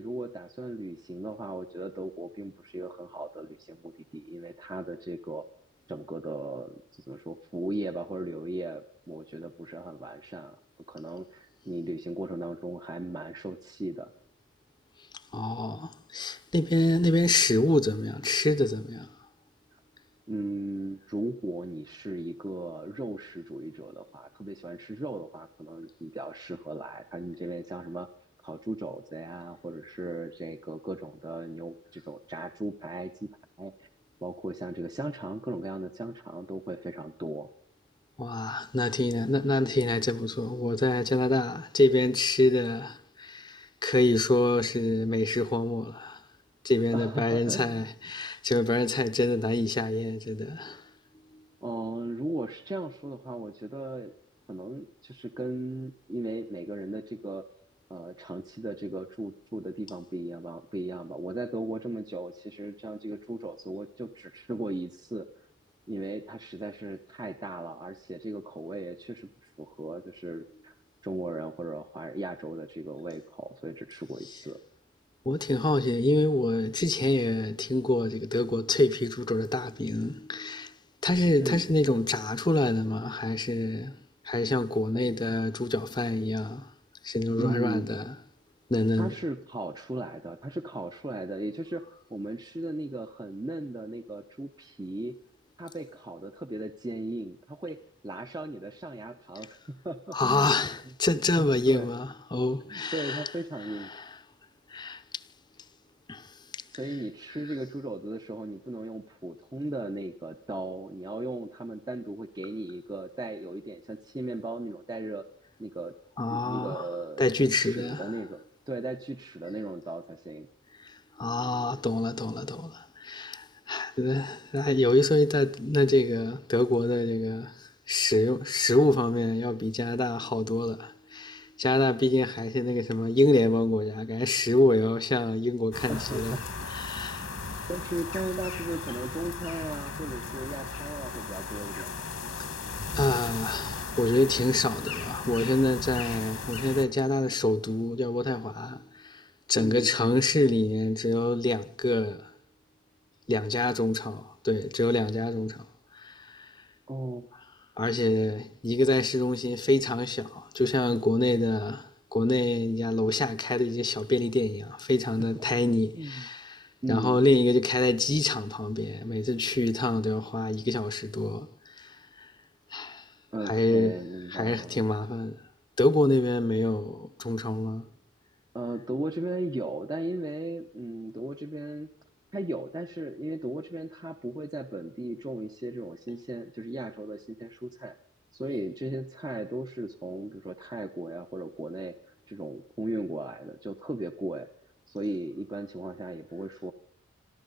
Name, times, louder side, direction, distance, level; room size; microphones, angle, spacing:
voice 1, 0.0-5.4 5.9-10.6 10.9-14.1 19.7-19.8 20.3-28.1 28.4-33.3 33.6-33.9 34.2-37.5 46.9-47.9 51.6-54.1 54.5-57.4 57.9-65.3 65.9-70.8 71.0-74.6 81.4-81.7 84.9-85.1 87.4-87.9 89.0-91.8 92.1-95.2 95.6-97.8 98.0-100.6 101.7-101.9 102.7-103.9 106.7-115.3 115.6-115.9 116.3-120.5 135.9-136.7 137.2-137.3 137.7-141.9 149.6-149.9 156.9-157.2 165.9-166.2 166.8-167.2 173.3-174.9 178.5-181.9 182.3-188.0 188.3-191.9 192.3-194.5 194.9-196.7, right 1 dB, 20° right, 0.6 m, -37 dB
voice 2, 15.3-19.1 38.2-46.2 46.6-50.8 51.3-51.4 75.3-80.7 81.0-84.0 84.2-86.7 87.0-88.1 88.7-89.1 100.1-103.3 103.9-104.1 104.7-105.2 106.1-106.6 116.2-116.8 117.2-118.1 120.8-136.4 136.7-137.6 142.4-152.3 153.3-155.7 155.9-156.6 157.8-172.3 172.7-173.0 173.4-174.0 174.3-175.4 175.8-177.9, left 2 dB, 20° left, 0.6 m, -26 dB
sound 1, 135.7-146.8, left 4 dB, 90° left, 1.6 m, -36 dB
26.5 x 13.5 x 3.9 m
head